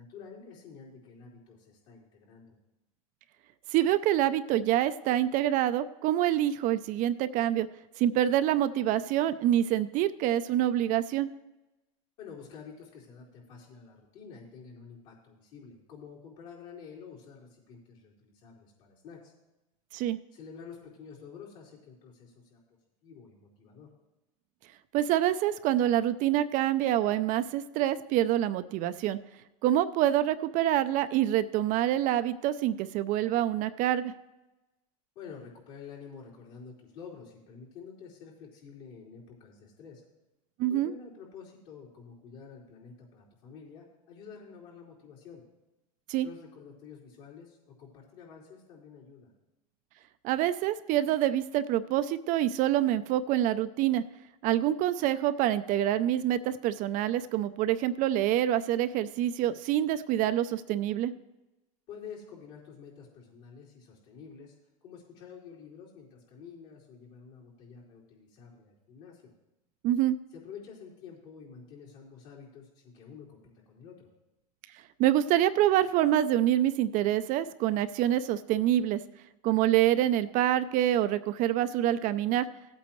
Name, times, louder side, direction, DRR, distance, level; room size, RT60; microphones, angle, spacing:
voice 1, 0.0-2.6 12.2-19.3 20.3-22.6 23.0-23.9 35.1-40.0 40.7-45.4 46.2-49.3 61.9-64.6 64.8-69.3 70.3-73.4 73.7-74.1, left 6 dB, 65° left, -5 dB, 4.6 m, -49 dB
voice 2, 3.7-7.7 8.0-11.3 19.9-20.2 24.9-29.2 29.6-34.1 40.6-40.9 46.1-46.3 50.2-54.0 54.4-61.1 69.8-70.2 75.0-79.0 79.4-82.5, right 12 dB, 45° right, 12 dB, 0.5 m, -26 dB
16.5 x 8.4 x 3.1 m, 1.0 s
supercardioid pair, 120°, 19 cm